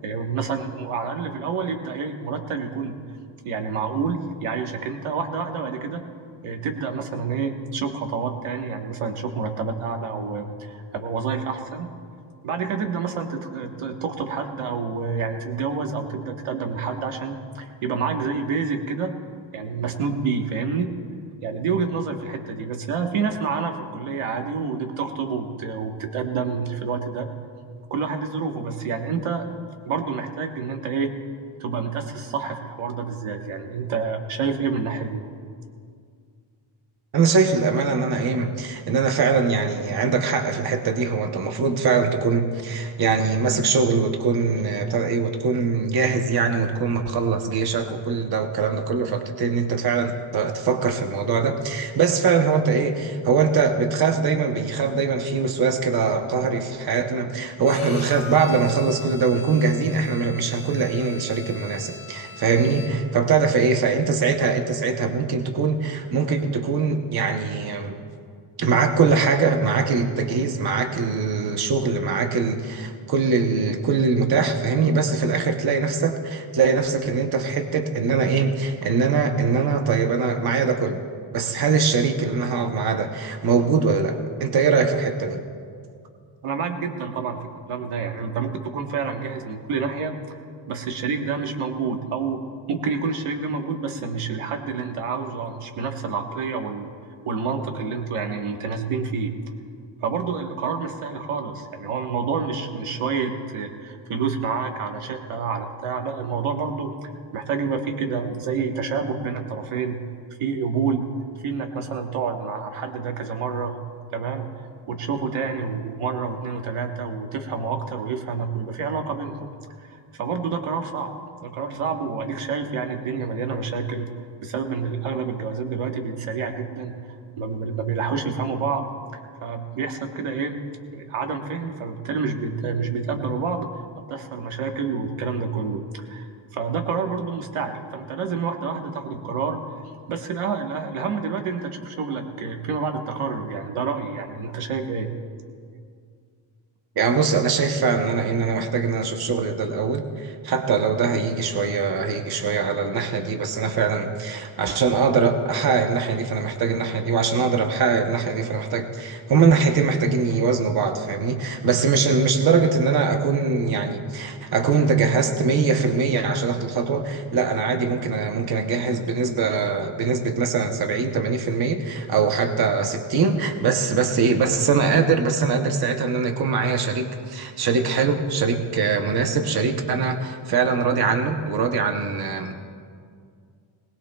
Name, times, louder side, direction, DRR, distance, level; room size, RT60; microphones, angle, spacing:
voice 1, 0.0-3.0 3.4-6.0 6.4-11.9 12.4-19.1 19.5-20.9 21.4-27.3 27.9-29.5 29.8-31.1 31.6-35.2 86.4-90.4 90.7-92.4 92.7-96.9 97.2-99.3 100.0-106.9 107.3-110.0 110.4-111.1 111.4-113.8 114.1-119.5 119.8-121.1 121.4-124.1 124.4-127.0 127.4-128.9 129.4-130.6 130.9-133.7 134.1-139.6 140.1-145.1, right 5 dB, 90° right, 5 dB, 1.3 m, -28 dB
voice 2, 37.1-68.0 68.6-81.0 81.3-85.4 147.0-182.7, right 5 dB, 50° right, 6 dB, 0.8 m, -22 dB
Bowed string instrument, 57.6-63.2, left 5 dB, 75° left, 1.8 m, -40 dB
20.5 x 19.0 x 2.3 m, 2.2 s
wide cardioid pair, 170°, 49 cm